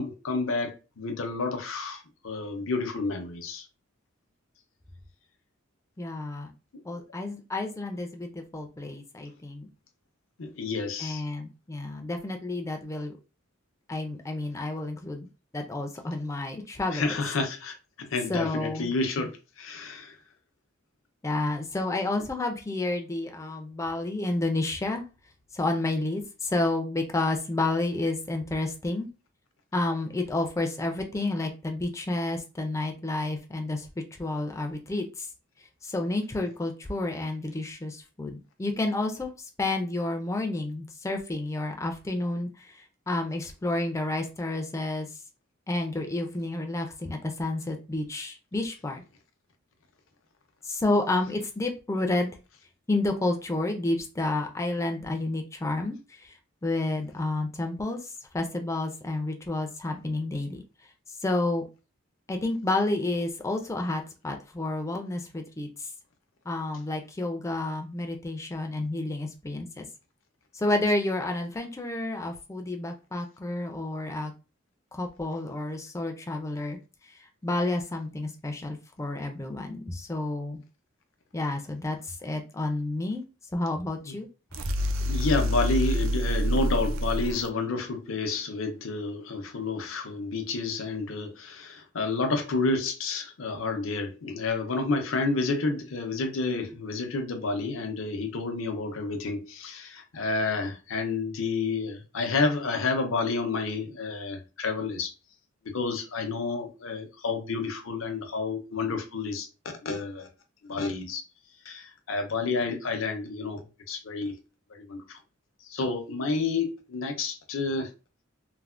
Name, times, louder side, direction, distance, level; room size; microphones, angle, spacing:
voice 1, 0.0-3.7 10.4-11.2 16.9-19.3 19.6-20.1 84.1-84.2 85.0-105.1 105.7-109.5 109.8-110.3 110.6-111.2 111.7-113.6 113.9-114.3 114.7-115.2 115.7-117.9, left 3 dB, 75° left, 0.6 m, -30 dB
voice 2, 6.0-6.5 6.9-9.7 11.0-13.1 13.9-15.3 15.5-17.1 18.3-18.9 21.2-25.0 25.5-29.1 29.7-33.9 34.2-35.3 35.8-45.1 45.7-49.0 50.6-52.3 52.9-56.4 56.6-60.6 61.2-61.6 62.3-65.9 66.5-69.9 70.5-74.3 74.9-76.8 77.0-77.1 77.4-80.6 81.3-83.2 83.5-84.3, left 2 dB, 15° left, 0.4 m, -30 dB
sound 1, 84.5-87.5, equal, 75° right, 0.4 m, -27 dB
3.2 x 2.1 x 2.4 m
head